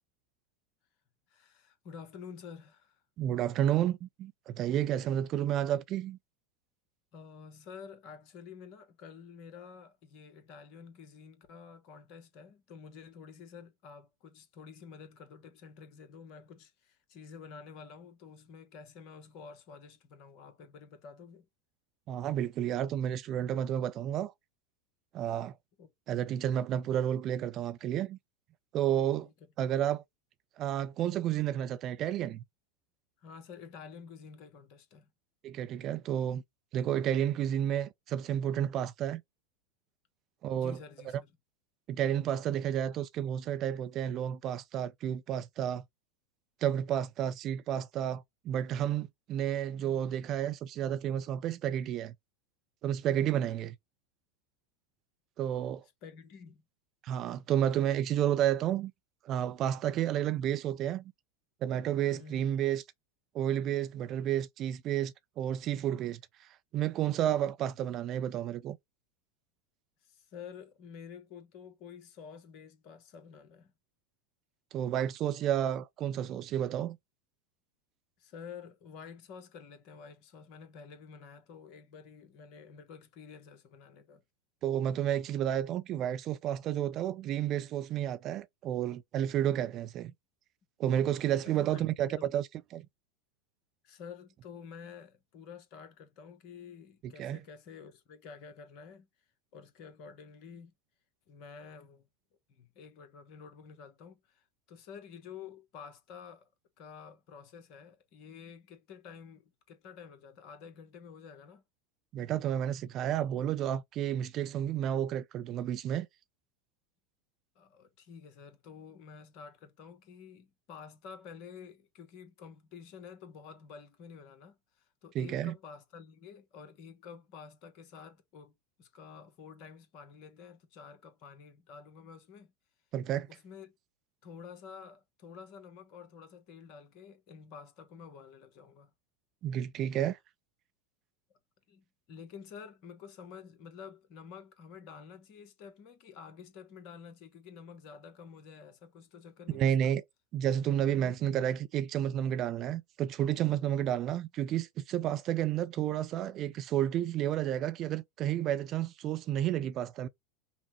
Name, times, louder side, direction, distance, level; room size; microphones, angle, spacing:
voice 1, 1.3-3.0 7.1-21.5 25.8-26.2 29.2-29.3 33.2-35.1 40.5-41.3 56.0-56.6 62.1-62.5 70.0-73.7 78.2-84.2 91.5-92.4 93.8-99.1 99.5-100.7 101.3-102.1 102.5-106.5 106.8-111.6 117.5-132.5 133.3-133.7 134.2-138.9 141.7-149.9, left 6 dB, 50° left, 0.9 m, -50 dB
voice 2, 3.2-6.2 22.1-24.3 25.1-25.5 26.1-28.2 28.7-29.3 29.6-30.0 30.6-32.4 35.4-36.4 36.7-39.2 40.4-40.8 41.9-45.8 46.6-52.1 52.8-53.8 55.4-55.8 57.0-58.9 59.2-61.1 61.6-62.8 63.3-66.2 66.7-68.8 74.7-77.0 84.6-90.1 90.8-92.5 92.7-92.9 97.0-97.4 112.1-116.1 125.1-125.5 132.9-133.3 139.4-140.2 149.5-150.0 150.3-160.1, right 10 dB, 40° right, 0.4 m, -31 dB
5.5 x 2.1 x 2.9 m
figure-of-eight pair, 85°, 0 cm